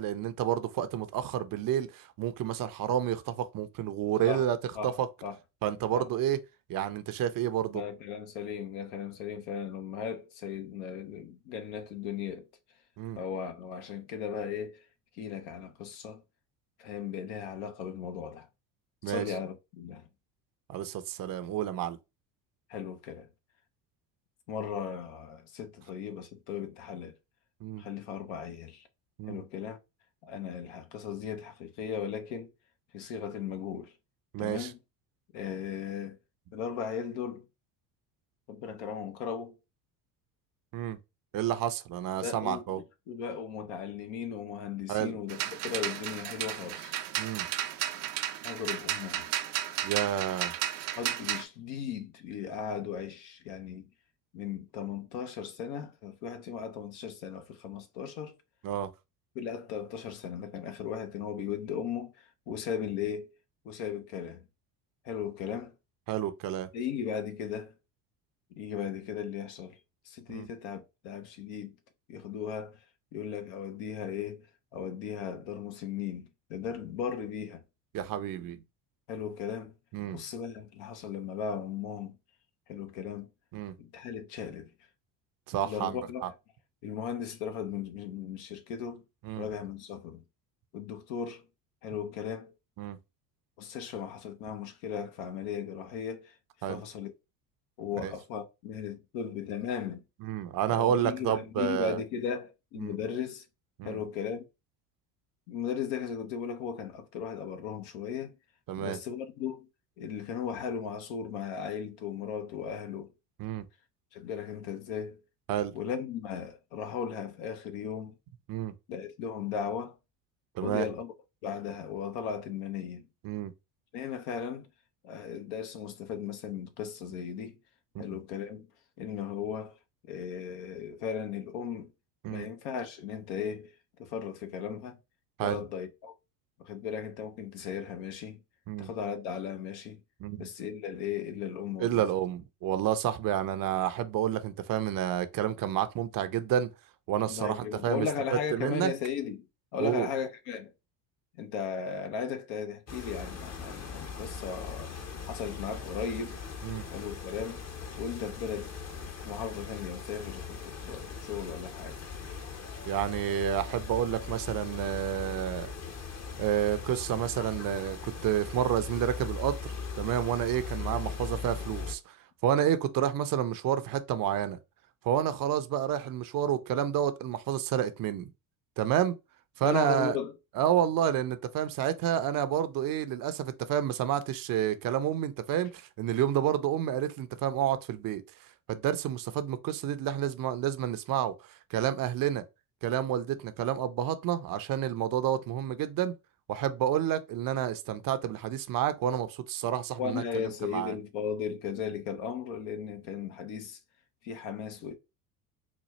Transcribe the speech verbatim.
لان انت برضو في وقت متاخر بالليل ممكن مثلا حرامي يخطفك، ممكن غوريلا صح صح تخطفك. صح فانت برضو صح. ايه يعني، انت شايف ايه ده برضو؟ كلام سليم، ده كلام سليم فعلا. الأمهات سيدنا جنات الدنيات. مم. هو هو عشان كده بقى إيه، أحكي لك على قصة فاهم بقى لها علاقة بالموضوع ده. صلي ماشي. على رسول الله. عليه الصلاه والسلام، قول يا معلم. حلو الكلام. مرة ست طيبة، ست طيبة بنت حلال، مم. مخلفة أربع عيال. حلو مم. الكلام. أنا القصص ديت حقيقية ولكن في صيغة المجهول. ماشي. تمام. آه الأربع عيال دول ربنا كرمهم وكرموا. مم. ايه اللي حصل؟ انا بقوا سامعك اهو. بقوا متعلمين ومهندسين حلو. ودكاترة والدنيا حلوة خالص. مم. هاجروا الأمهات. يا. حظ شديد. قعدوا عيش يعني من تمنتاشر سنة. في واحد فيهم قعد تمنتاشر سنة وفي خمستاشر. اه. في اللي قعد تلتاشر سنة. ده كان آخر واحد كان هو بيود أمه وساب الإيه، وساب الكلام. حلو الكلام. حلو الكلام. يجي بعد كده يجي بعد كده اللي يحصل، الست دي مم. تتعب تعب شديد. ياخدوها، يقول لك أوديها إيه، أوديها دار مسنين. ده دار بر بيها. يا حبيبي. حلو الكلام. مم. بص بقى اللي حصل لما باعوا أمهم. حلو الكلام. مم. الحالة اتشقلب. صح، عندك الأربعة. حق. المهندس اترفد من من من شركته، مم. راجع من سفره. والدكتور، حلو الكلام، مم. مستشفى ما حصلت معاه مشكلة في عملية جراحية حلو. ففصلت. ماشي. ووقفها مهنة الطب تماما. مم. انا هقول لك، يجي بعد طب يجي بعد آه، كده مم. المدرس. حلو مم. الكلام. المدرس ده زي ما كنت بقول لك هو كان أكتر واحد أبرهم شوية. تمام. بس برضه اللي كان هو حاله معصور مع عيلته ومراته وأهله. مم. خد بالك أنت إزاي. حلو. ولما راحوا لها في آخر يوم مم. لقيت لهم دعوة. قضي تمام. الأمر بعدها وطلعت المنية. مم. هنا فعلا آه، الدرس مستفاد مثلا من قصة زي دي. حلو مم. الكلام. إن هو آه، فعلا الأم ما مم. ينفعش إن أنت إيه تفرط في كلامها ولا حلو. تضايقها. واخد بالك أنت ممكن تسايرها ماشي، مم. تاخدها على قد عقلها ماشي. مم. بس إلا الإيه، إلا الأم الا والطفل. الام، والله يا صاحبي يعني انا احب اقول لك، انت فاهم ان الكلام كان معاك ممتع جدا، وانا الله الصراحه انت يكرمك. فاهم أقول لك على استفدت حاجة كمان يا منك. سيدي. أقول لك على قول. حاجة كمان. انت انا عايزك تحكي لي عن عن عن عن قصة حصلت معاك قريب. مم. حلو الكلام. وانت في بلد، في محافظة تانية، مسافر في في- في شغل ولا حاجة. يعني احب اقول لك مثلا آه، آه، قصة مثلا، آه، كنت في مرة يا زميلي راكب القطر، تمام، وانا ايه كان معايا محفظة فيها فلوس، فانا ايه كنت رايح مثلا مشوار في حتة معينة، فانا خلاص بقى رايح المشوار والكلام دوت، المحفظة اتسرقت مني. تمام. يا نهار فانا ابيض. اه والله، لان انت فاهم ساعتها انا برضو ايه للاسف انت فاهم ما سمعتش آه، كلام امي، انت فاهم ان اليوم ده برضو امي قالت لي انت فاهم اقعد في البيت. فالدرس المستفاد من القصة دي اللي احنا لازم لازم نسمعه، كلام اهلنا، كلام والدتنا، كلام ابهاتنا، عشان الموضوع دوت مهم جدا. واحب اقول لك ان انا استمتعت بالحديث معاك، وانا مبسوط الصراحه صاحبي ان انا وانا يا اتكلمت سيدي معاك. الفاضل كذلك الامر، لان كان حديث فيه حماس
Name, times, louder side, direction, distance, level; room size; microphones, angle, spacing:
voice 1, 0.0-4.6 4.8-5.1 5.6-6.4 6.7-7.8 13.0-13.2 19.0-19.3 20.7-22.0 27.6-27.8 29.2-29.4 34.3-34.7 40.7-41.0 41.3-42.8 44.9-45.2 47.2-47.5 49.8-50.5 58.6-58.9 66.1-66.7 70.3-70.5 77.9-78.6 79.9-80.2 83.5-83.7 85.5-86.3 89.2-89.5 92.8-93.0 96.6-96.8 98.0-98.1 100.2-102.0 102.8-103.0 103.8-104.0 108.7-109.0 113.4-113.6 115.5-115.7 118.5-118.7 120.6-120.9 123.2-123.5 127.9-128.0 132.2-132.5 135.4-135.6 138.7-138.9 140.2-140.5 141.8-146.7 147.1-148.1 148.5-148.9 149.8-150.1 156.6-156.8 162.9-165.7 166.4-172.2 172.4-174.6 175.0-178.3 178.8-179.1 179.6-180.2 180.6-188.2 188.7-192.4 192.8-196.1 196.5-200.2 200.6-200.9, right 11 dB, 45° right, 0.6 m, -29 dB
voice 2, 7.7-12.5 13.1-14.8 15.2-16.2 16.8-18.5 19.0-20.0 22.7-23.3 24.5-27.1 27.8-28.8 29.3-29.8 30.2-32.5 32.9-33.9 34.4-34.8 35.3-36.2 36.5-37.4 38.5-39.6 42.2-42.6 43.1-47.0 48.4-49.3 51.0-53.9 54.3-58.4 59.3-63.3 63.6-64.4 65.0-65.7 66.7-67.7 68.5-69.8 70.0-71.7 72.1-72.8 73.1-74.4 74.7-77.6 79.1-79.7 80.1-82.1 82.7-83.3 83.8-84.7 85.6-86.2 86.8-89.0 89.4-90.2 90.7-91.4 91.8-92.5 93.6-96.3 96.7-97.1 97.8-100.0 100.6-103.4 103.8-104.5 105.5-108.4 108.8-109.7 110.0-113.1 114.1-115.2 115.7-118.2 118.9-120.0 120.6-121.1 121.4-123.1 123.9-124.7 125.0-127.6 128.0-128.7 129.0-129.7 130.1-131.9 132.3-133.7 134.0-135.0 135.4-136.1 136.6-138.4 138.8-140.0 140.4-142.0 147.3-149.5 149.7-150.7 151.4-154.9 155.3-156.4 156.9-157.6 157.9-162.0 179.6-180.3 200.0-203.8 204.2-204.9, left 7 dB, 70° left, 1.0 m, -36 dB
sound 1, 45.3-51.4, right 12 dB, 85° right, 0.7 m, -33 dB
sound 2, 152.9-172.0, left 5 dB, 35° left, 0.9 m, -40 dB
4.1 x 2.3 x 3.1 m
hypercardioid pair, 75°, 47 cm